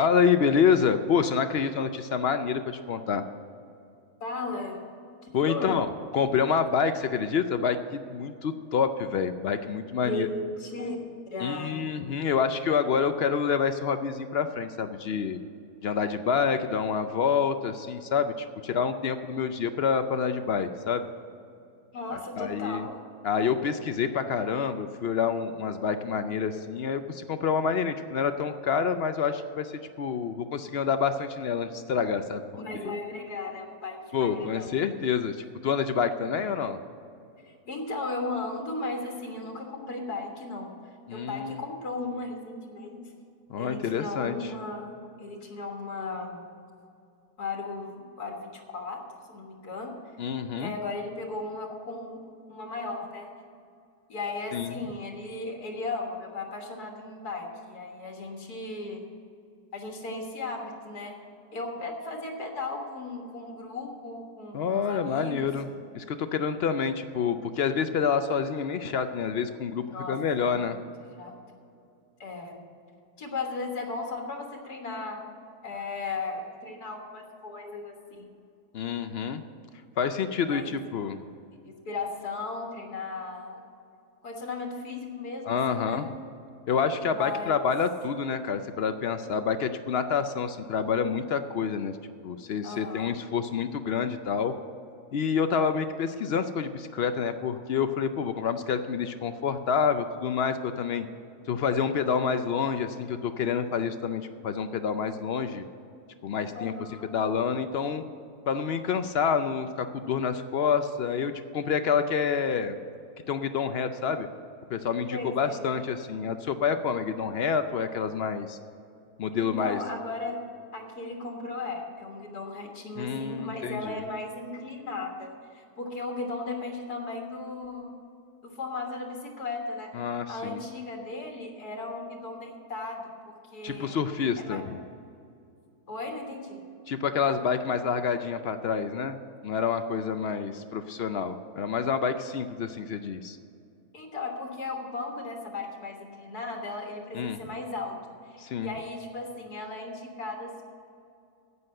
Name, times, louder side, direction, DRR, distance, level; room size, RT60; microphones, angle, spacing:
voice 1, 0.0-3.2 5.3-5.9 6.1-10.3 11.4-15.4 15.8-21.1 22.1-22.9 23.2-29.7 30.0-32.9 34.1-36.8 41.1-41.6 43.5-44.5 50.2-50.7 54.5-54.8 64.5-65.7 65.9-70.8 78.7-79.4 80.0-81.2 85.5-86.1 86.7-92.0 92.2-94.5 95.1-101.1 101.5-105.6 106.2-106.7 107.1-108.0 108.5-112.8 113.3-114.3 114.7-118.6 119.2-119.8 123.0-124.0 129.9-130.6 133.6-134.8 136.9-139.2 139.4-143.4 147.1-147.4 148.4-148.7, left 6 dB, 65° left, 9 dB, 0.6 m, -27 dB
voice 2, 4.2-4.8 5.2-5.8 10.0-11.0 11.3-12.0 21.9-23.0 32.6-34.8 37.4-43.1 43.6-46.5 47.4-50.0 50.6-52.2 52.5-53.3 54.1-59.1 59.7-61.2 61.5-65.5 69.9-70.8 71.2-71.4 72.2-72.7 73.2-75.3 75.6-78.3 80.5-80.8 81.6-83.6 84.2-86.1 87.1-87.6 92.6-93.2 106.5-107.1 115.1-115.7 119.3-128.0 128.4-134.0 134.4-134.7 135.9-136.6 143.9-148.0 148.2-150.6, left 3 dB, 90° left, 1 dB, 2.1 m, -36 dB
9.6 x 8.1 x 7.7 m, 2.5 s
omnidirectional pair, 1.6 m